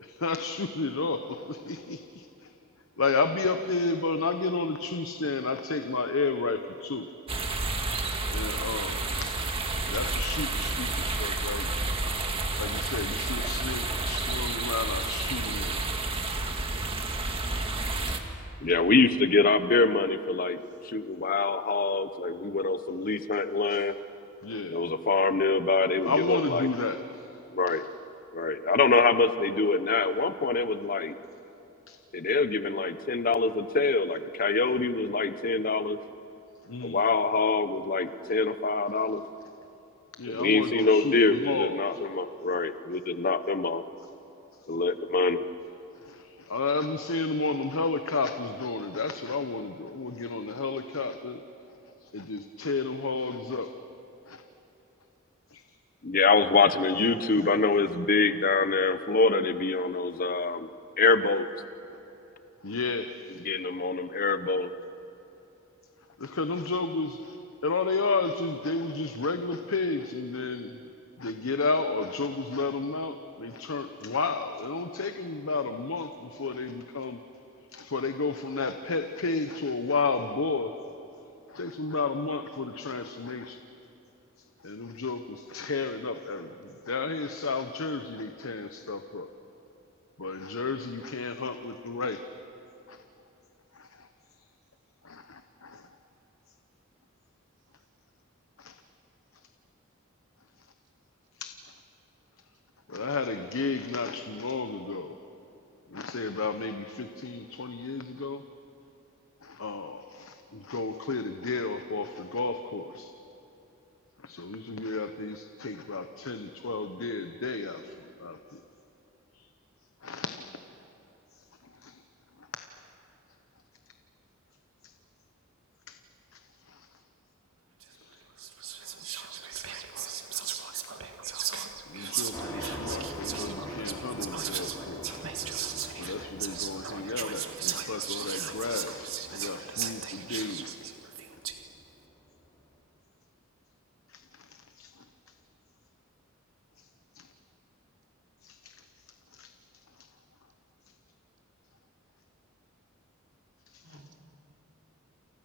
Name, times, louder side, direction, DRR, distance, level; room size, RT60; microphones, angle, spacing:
voice 1, 0.0-2.5 3.0-7.1 8.3-9.5 9.8-11.7 12.6-15.8 16.1-16.2 23.7-23.8 24.4-24.8 26.0-27.2 31.9-32.0 36.7-37.0 40.2-42.0 46.0-51.4 52.0-53.7 54.3-54.4 55.5-55.6 62.6-63.4 66.2-67.4 67.6-70.8 71.2-77.2 77.7-80.7 81.5-83.6 84.6-89.3 90.2-92.2 92.9-93.0 93.7-94.1 95.0-95.9 98.6-98.7 101.4-101.5 102.9-105.2 105.9-108.4 109.4-113.1 114.2-118.6 119.4-119.5 120.0-120.5 121.8-122.0 125.9-126.0 126.3-126.4 126.7-126.9 127.9-128.2 130.0-130.1 130.8-130.9 131.9-135.3 135.8-140.8 144.5-144.9 147.2-147.3 148.4-148.7 149.3-149.5 153.7-154.0, left 4 dB, 75° left, 7 dB, 1.0 m, -32 dB
sound 1, 7.3-18.2, right 2 dB, 25° right, 1.8 m, -30 dB
voice 2, 18.6-23.9 24.7-26.7 27.5-27.8 28.3-31.2 32.1-36.0 36.8-39.2 40.3-43.8 44.7-45.4 56.0-60.7 61.0-61.5 63.4-64.7, left 3 dB, 45° left, 12 dB, 0.9 m, -25 dB
voice 3, 39.2-39.6 42.9-43.0 57.3-57.8 61.7-61.8 153.8-154.1, right 3 dB, 55° right, 1 dB, 3.3 m, -57 dB
Whispering, 127.8-128.0 128.4-141.7, right 9 dB, 85° right, 1.7 m, -37 dB
sound 2, 132.3-142.4, equal, 15° left, 3.5 m, -44 dB
29.0 x 28.5 x 6.2 m, 3.0 s
head